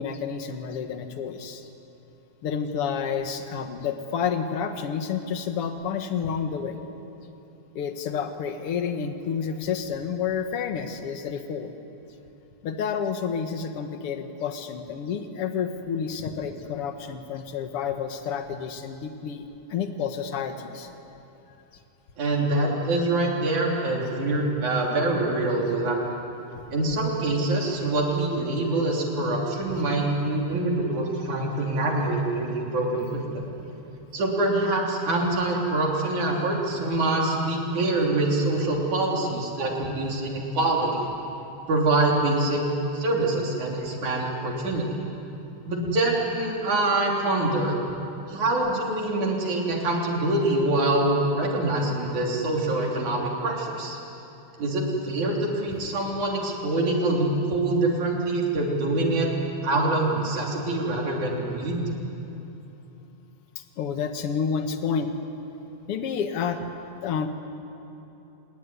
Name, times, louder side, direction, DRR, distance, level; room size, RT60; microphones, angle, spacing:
voice 1, 0.0-1.7 2.4-6.8 7.8-11.7 12.6-20.9 63.6-65.1 65.9-66.7 67.0-67.3, left 7 dB, 55° left, 6 dB, 2.2 m, -30 dB
voice 2, 22.2-26.0 26.7-33.5 34.1-41.1 41.7-42.6 42.9-44.9 45.7-47.8 48.3-54.0 54.6-59.3 59.6-61.9, right 2 dB, 85° right, -1 dB, 4.8 m, -25 dB
25.5 x 20.5 x 9.7 m, 2.9 s
omnidirectional pair, 3.3 m